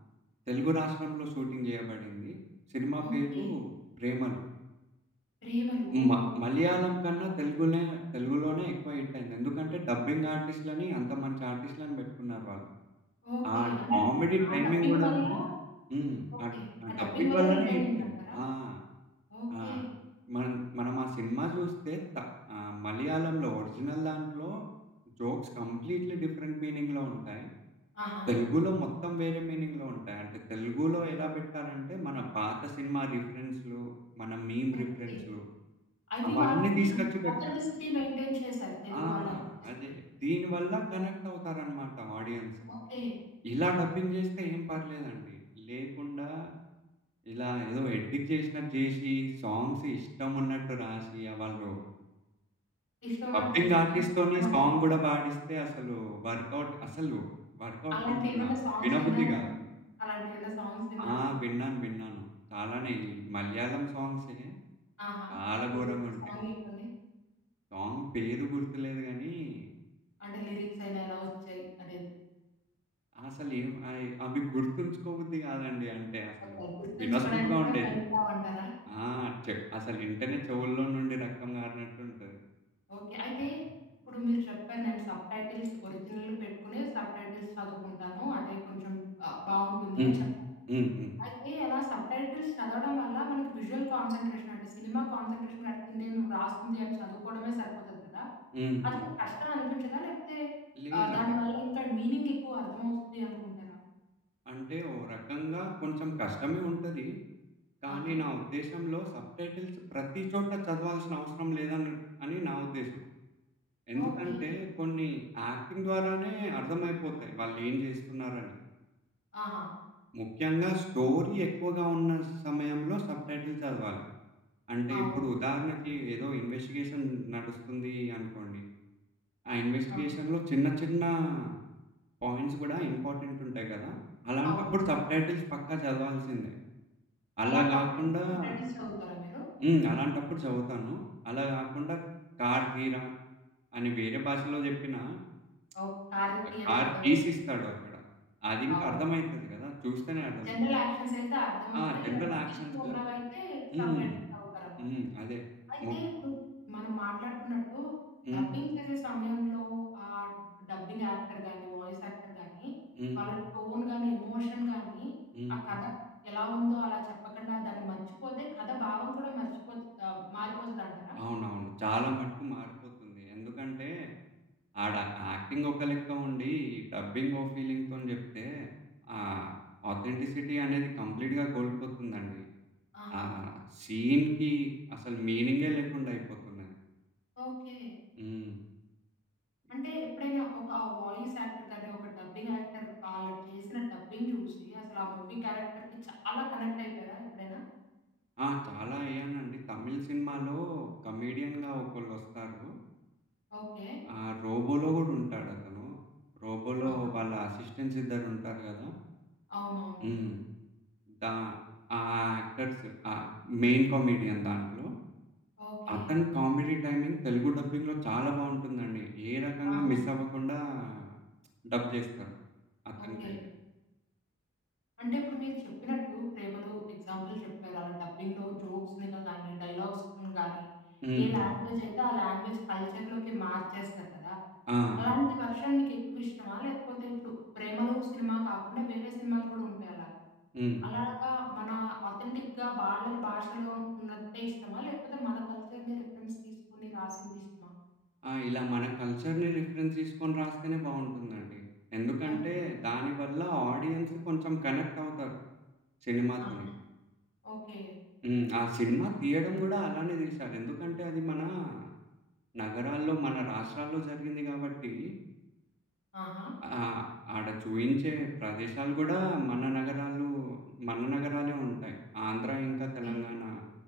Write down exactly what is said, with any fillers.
తెలుగు రాష్ట్రంలో shooting జేయబడింది. Cinema పేరు okay. 'ప్రేమలు.' 'ప్రేమలు' మ ఓహ్! మలయాళం కన్నా తెలుగునే తెలుగులోనే ఎక్కువ హిట్ అయింది. ఎందుకంటే డబ్బింగ్ ఆర్టిస్ట్‌లని అంత మంచి ఆర్టిస్ట్‌లని పెట్టుకున్నారు వాళ్ళు. ఆ ఓకే. అంటే కామెడీ ఆ టైమింగ్ డబ్బింగ్ గూడా వల్ల అంటే హ్మ్. ఆ ఓకే. ఆ ఆ డబ్బింగ్ డబ్బింగ్ వల్ల వల్లనే హిట్ అయిందంటారా? ఆ! ఆ! ఓకే. మనం మనం ఆ సినిమా జూస్తే త ఆహ్, మలయాళంలో ఒరిజినల్ దాంట్లో జోక్స్ కంప్లీట్‌లీ డిఫరెంట్ మీనింగ్‌లో ఉంటాయి. ఆహా! తెలుగులో మొత్తం వేరే మీనింగ్‌లో ఉంటాయి. అంటే తెలుగులో ఎలా పెట్టారంటే, మన పాత సినిమా రిఫరెన్స్‌లు, మన మీమ్ ఓకే. రిఫరెన్స్‌లు అది అవన్నీ వాళ్ళకి తీసుకొచ్చి పెట్టారు. ఆథెంటిసిటీ మెయింటైన్ చేశారు ఆ! తెలుగు వాళ్ళు యాక్ట్ చేస్తే. అదే. దీనివల్ల కనెక్ట్ అవుతారనమాట ఆడియన్స్. ఓకే. ఇలా డబ్బింగ్ జేస్తే ఏం పర్లేదండి. లేకుండా ఇలా ఏదో ఎడ్డికి జేసినట్టు జేసి, సాంగ్స్ ఇష్టమున్నట్టు రాసి, ఆ వాళ్ళు ఇష్టమున్నట్టు డబ్బింగ్ చేస్తే అది ఆర్టిస్ట్‌తోని బావుండదు. సాంగ్ గూడా పాడిస్తే అసలు వర్కౌట్ అసలు వర్కౌట్ అంటున్నా. అలాంటియేమన్నా సాంగ్స్ వినబుద్ధి విన్నారా గాదు. మీరు? అలాంటివేమన్నా సాంగ్స్ ఆ! విన్నారా? విన్నాను. విన్నాను. చాలానే ఈ మలయాళం సాంగ్సే ఆహా! చాలా ఏది ఒక ఘోరంగుంటాయి. సాంగ్ చెప్పండి. సాంగ్ పేరు గుర్తులేదు గానీ, అంటే లిరిక్స్ అయినా ఎలా వచ్చాయి అనేది. అసలేం అయి అవి గుర్తుంచుకోబుద్ధి గాదండి. అంటే అసలు ఓకే. గుర్తుంచుకోవడానికి వినసొంపుగా కూడా ఉండేది. పనికిరావంటారా? ఆ! చె అసలు ఇంటనే చెవుల్లో నుండి రక్తం గారినట్టుంటది. ఓకే. అయితే ఇప్పుడు మీరు చెప్పారు నేను సబ్‌టైటిల్స్ ఒరిజినల్ పెట్టుకొని సబ్‌టైటిల్స్ చదువుకుంటాను. అదే కొంచెం ఆహ్, బావుంటుంది అని హ్మ్. చెప్పారు. హ్మ్. హ్మ్. అయితే అలా సబ్‌టైటిల్స్ చదవడం వల్ల మనకి విజువల్ కాన్సంట్రేషన్ అంటే సినిమా కాన్సంట్రేషన్ అటు కిందేం రాస్తుంది అని చదువుకోవడమే సరిపోతది కదా! హ్మ్. అది హ్మ్. మీకు కష్టం అనిపించదా? లేకపోతే ఆహ్, లేదండి. దానివల్ల ఇంకా మీనింగ్ ఎక్కువ అర్థమవుతది అనుకుంటారా? అంటే ఓ రకంగా కొంచెం కష్టమే ఉంటది. కానీ ఆహా! నా ఉద్దేశంలో సబ్‌టైటిల్స్ ప్రతి చోట చదవాల్సిన అవసరం లేదని అని నా ఉద్దేశం. ఓకే. ఎందుకంటే కొన్ని యాక్టింగ్ ద్వారానే అర్థమైపోతాయి వాళ్ళేం జేస్తున్నారని. ఆహా! ముఖ్యంగా స్టోరీ ఎక్కువగా ఉన్న సమయంలో సబ్‌టైటిల్ చదవాలి. అంటే ఇప్పుడు అవును. ఉదాహరణకి ఏదో ఇన్వెస్టిగేషన్ నడుస్తుంది అనుకోండి. ఆ ఆ! ఇన్వెస్టిగేషన్‌లో చిన్న చిన్న పాయింట్స్ గూడా ఇంపార్టెంట్ ఉంటాయి గదా! అవును. అలాంటప్పుడు సబ్‌టైటిల్స్ పక్కా చదవాల్సిందే. అలా అలాంటప్పుడు గాకుండా సబ్‌టైటిల్స్ చదువుతారా మీరు? హ్మ్. అలాంటప్పుడు చదువుతాను. అలా గాకుండా కార్‌కీరా అని వేరే భాషలో జెప్పినా ఓహ్! ఆ కారుకి అని కార్ కీస్ అర్థమవుతది. ఇస్తాడు అక్కడ. అది గూడా అవును. అర్థమైతది గదా! చూస్తేనే అర్థమైతది. జనరల్ యాక్షన్స్ అయితే ఆ! అర్థమవుతాయి. జనరల్ ఇన్వెస్టిగేషన్‌లో యాక్షన్స్ ఉన్నవైతే హ్మ్. సబ్‌టైటిల్స్ చదువుతారనమాట. హ్మ్. అదే. ము అయితే ఇప్పుడు మనం మాట్లాడుతున్నట్టు హ్మ్. డబ్బింగ్ చేసే సమయంలో ఆ డబ్బింగ్ యాక్టర్ గాని, వాయిస్ యాక్టర్ గాని హ్మ్. వాళ్ళ టోన్ గాని, ఎమోషన్ గాని హ్మ్. ఆ కథ ఎలా ఉందో అలా చెప్పకుండా దాన్ని మర్చిపోతే కథ భావం కూడా మర్చిపోతు ఆహ్, మారిపోతదంటారా? అవునవును. చాలా మటుకు మారిపోతుంది. ఎందుకంటే ఆడ యాక్టింగ్ ఒక లెక్క ఉండి, డబ్బింగ్ ఓ ఫీలింగ్‌తోని జెప్తే ఆహ్, ఆథెంటిసిటీ అనేది కంప్లీట్‌గా కోల్పోతుందండి. ఆ ఆహా! సీన్‌కి అసలు మీనింగే లేకుండా అయిపోతున్నది. ఓకే. హ్మ్. అంటే ఎప్పుడైనా ఒక వాయిస్ యాక్టర్ గాని, ఒక డబ్బింగ్ యాక్టర్ ఆళ్ళు చేసిన డబ్బింగ్ చూసి అసలు ఆ మూవీ క్యారెక్టర్‌కి చాలా కనెక్ట్ అయిపోయారా ఎప్పుడైనా? ఆ! చాలా అయ్యానండి. తమిళ్ సినిమాలో కమెడియన్‌గా ఒకళ్ళొస్తారు. ఓకే. ఆ 'రోబోలో' గూడా ఉంటాడతను. 'రోబోలో' ఆహా! వాళ్ళ అసిస్టెంట్స్ ఇద్దరుంటారు గదా! అవునవును. హ్మ్. దా ఆ యాక్టర్స్ ఆహ్, మెయిన్ కామెడియన్ దాంట్లో. ఓకే. అతని కామెడీ టైమింగ్ తెలుగు డబ్బింగ్‌లో చాలా బావుంటుందండి. ఏ రకంగా ఆహా! మిస్ అవ్వకుండా డబ్ జేస్తారు ఓకే. అతనికైతే. అంటే ఇప్పుడు మీరు చెప్పినట్టు 'ప్రేమలు' ఎగ్జాంపుల్ చెప్పారు. అలా డబ్బింగ్‌లో జోక్స్‌ని గాని, డైలాగ్స్‌ని గాని, ఏ హ్మ్. లాంగ్వేజ్ అయితే ఆ లాంగ్వేజ్ కల్చర్‌లోకి మార్చేస్తారు కదా! ఆ! అలాంటి వెర్షన్ మీకెక్కువ ఇష్టమా? లేకపోతే ఇప్పుడు 'ప్రేమలు' సినిమా కాకుండా వేరే సినిమాలు కూడా ఉంటాయి అలాగా. హ్మ్. అలాగా మన ఆథెంటిక్‌గా వాళ్ళ భాషలో ఉన్నట్టే ఇష్టమా? లేకపోతే మన కల్చర్‌ని రిఫరెన్స్ తీసుకొని రాసింది ఇష్టమా? ఆ! ఇలా మన కల్చర్‌ని రిఫరెన్స్ తీసుకొని రాస్తేనే బావుంటుందండి. ఎందుకంటే ఓకే. దానివల్ల ఆడియన్స్ కొంచెం కనెక్ట్ అవుతారు సినిమాతోని. ఆహా! ఓకే. హ్మ్. ఆ సినిమా తీయడం గూడా అలానే తీశారు. ఎందుకంటే అది మన నగరాల్లో, మన రాష్ట్రాల్లో జరిగింది గాబట్టి ఆహా! ఆహ్, ఆడ చూయించే ప్రదేశాలు గూడా మన నగరాలు మన నగరాలే ఉంటాయి. ఆంధ్ర ఇంకా ఓకే. తెలంగాణ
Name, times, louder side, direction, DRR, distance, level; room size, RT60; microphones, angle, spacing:
voice 1, 0.5-2.4 2.7-3.7 4.0-4.4 5.9-12.7 13.4-15.4 15.9-18.8 19.5-19.8 20.3-22.2 22.5-24.7 25.2-27.5 28.3-35.4 36.2-37.3 38.9-42.5 43.4-46.5 47.3-51.8 53.3-57.2 57.6-58.5 58.8-59.5 61.0-62.2 62.5-64.6 65.3-66.2 67.7-69.6 73.1-76.6 77.0-77.9 78.9-82.4 90.0-90.2 90.7-91.1 98.5-98.8 100.8-101.2 104.5-107.2 107.8-113.0 113.9-118.5 120.1-124.0 124.7-128.6 129.4-131.6 132.2-136.5 137.4-138.6 139.6-142.0 142.4-143.1 143.7-145.2 146.6-148.0 148.4-150.5 151.7-153.0 153.7-154.2 154.8-155.4 155.8-155.9 158.2-158.5 163.0-163.2 165.3-165.6 171.2-174.1 174.7-178.7 179.1-179.5 179.8-182.4 183.1-186.7 188.2-188.6 198.4-202.8 204.1-206.0 206.4-208.9 210.0-210.4 211.2-211.6 211.9-214.9 215.8-221.2 221.6-222.3 223.0-223.4 231.0-231.5 234.7-235.1 240.5-240.8 248.2-251.6 251.9-255.3 256.1-256.7 258.2-261.9 262.5-265.1 266.6-273.6, equal, 35° right, 0 dB, 2.2 m, -33 dB
voice 2, 3.0-3.5 5.4-6.3 13.2-14.1 14.4-15.5 16.3-18.4 19.3-19.9 27.9-28.3 34.7-35.2 36.1-39.3 39.9-40.0 42.7-43.2 53.0-54.0 54.3-54.6 57.9-59.3 60.0-61.3 65.0-65.4 65.7-65.8 66.2-66.9 70.2-72.0 76.6-78.8 82.9-83.6 84.1-90.2 91.2-98.3 98.8-100.5 100.9-103.8 107.8-108.2 113.9-114.5 119.3-119.7 124.9-125.5 129.9-130.0 134.4-134.7 137.4-139.5 145.7-147.1 148.7-148.9 150.1-154.9 155.7-156.3 156.7-157.9 158.3-162.7 163.1-165.1 165.5-166.0 166.2-171.2 182.9-183.3 187.4-187.9 189.7-196.0 196.2-197.6 203.5-204.0 206.8-207.0 209.5-210.0 215.6-216.1 219.6-220.0 223.0-223.4 225.0-230.7 231.1-234.4 235.0-240.1 240.8-247.7 252.2-252.4 256.4-256.5 257.4-257.9 266.1-266.5 273.0-273.1, left 1 dB, 70° left, -2 dB, 6.6 m, -36 dB
16.5 x 6.6 x 8.6 m, 0.99 s
head